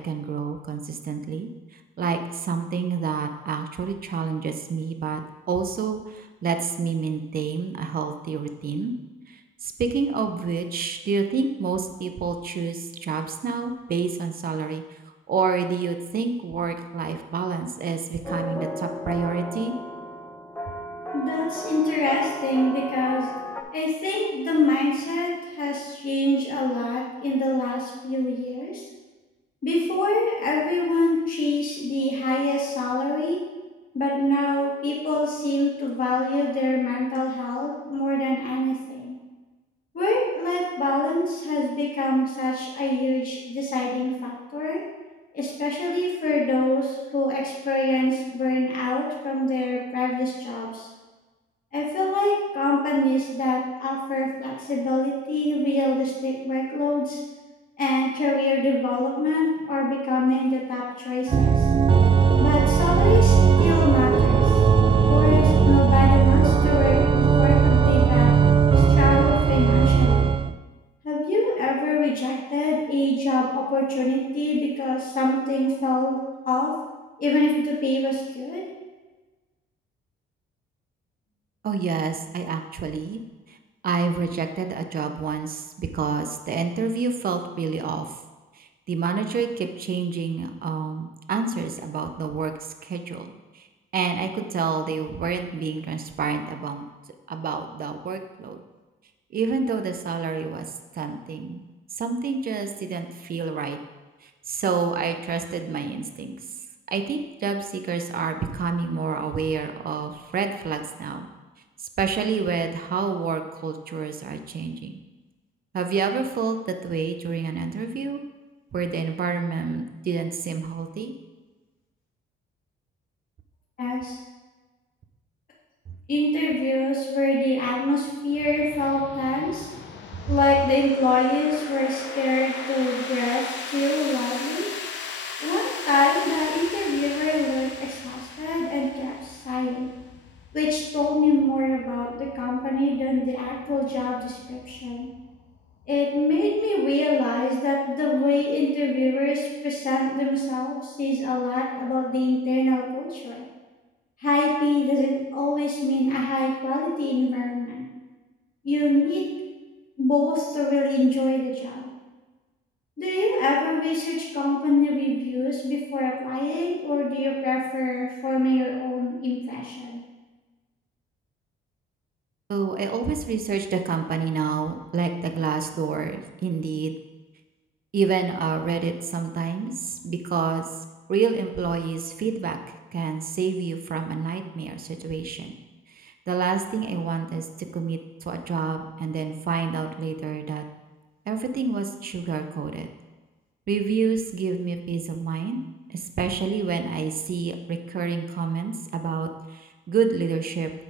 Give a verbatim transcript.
can grow consistently, like something that actually challenges me but also lets me maintain a healthy routine. Speaking of which, do you think most people choose jobs now based on salary, or do you think work life balance is becoming the top priority? That's interesting because I think the mindset has changed a lot in the last few years. Before, everyone chased the highest salary, but now people seem to value their mental health more than anything. Work life balance has become such a huge deciding factor, especially for those who experience burnout from their previous jobs. I feel like companies that offer flexibility, realistic workloads, and career development are becoming the top choices. But salary still matters. Of course, nobody wants to work comfortably but struggle financially. Have you ever rejected a job opportunity because something fell off, even if the pay was good? Oh, yes, I actually. I rejected a job once because the interview felt really off. The manager kept changing um, answers about the work schedule, and I could tell they weren't being transparent about, about the workload. Even though the salary was tempting, something just didn't feel right. So I trusted my instincts. I think job seekers are becoming more aware of red flags now, especially with how work cultures are changing. Have you ever felt that way during an interview where the environment didn't seem healthy? As interviews where the atmosphere felt tense, like the employees were scared to breathe too loudly. One time, the interviewer looked exhausted and kept silent, which told me more about the company than the actual job description. It made me realize that the way interviewers present themselves says a lot about the internal culture. High pay doesn't always mean a high quality environment. You need both to really enjoy the job. Do you ever research company reviews before applying, or do you prefer forming your own impression? So I always research the company now, like the Glassdoor, Indeed, even uh, Reddit sometimes, because real employees' feedback can save you from a nightmare situation. The last thing I want is to commit to a job and then find out later that everything was sugar coated. Reviews give me peace of mind, especially when I see recurring comments about good leadership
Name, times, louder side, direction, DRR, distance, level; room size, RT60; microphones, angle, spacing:
voice 1, 0.0-5.2 5.5-8.9 9.3-15.0 15.3-19.8 81.6-83.2 83.5-83.6 83.8-88.2 88.5-92.5 92.8-93.7 93.9-96.8 97.3-98.6 99.3-100.6 100.9-101.6 101.9-103.8 104.2-106.4 106.9-111.3 112.0-114.9 115.7-118.2 118.7-121.1 130.3-130.4 172.5-176.9 177.9-180.6 181.1-182.6 182.9-185.5 185.9-187.5 187.7-190.6 191.3-192.9 193.7-195.6 195.9-200.7, right 5 dB, 45° right, 7 dB, 0.8 m, -28 dB
sound 1, 18.2-23.6, equal, 10° left, 0.8 m, -34 dB
voice 2, 21.1-23.3 23.7-28.8 29.6-33.4 33.9-39.1 39.9-44.8 45.3-50.9 51.7-57.2 57.8-61.7 62.4-68.3 68.7-70.3 71.0-76.2 76.5-76.7 77.2-78.6 123.8-124.2 126.1-129.7 130.3-133.4 133.7-134.7 135.4-139.9 140.5-145.1 145.9-153.4 154.2-157.9 158.6-159.2 160.0-161.9 163.0-170.0, left 2 dB, 45° left, -5 dB, 2.1 m, -24 dB
Organ, 61.3-70.5, right 6 dB, 25° right, 0.4 m, -18 dB
sound 2, 128.3-147.0, left 6 dB, 65° left, 0.8 m, -39 dB
8.2 x 4.4 x 5.1 m, 1.2 s
cardioid pair, 90°, 20 cm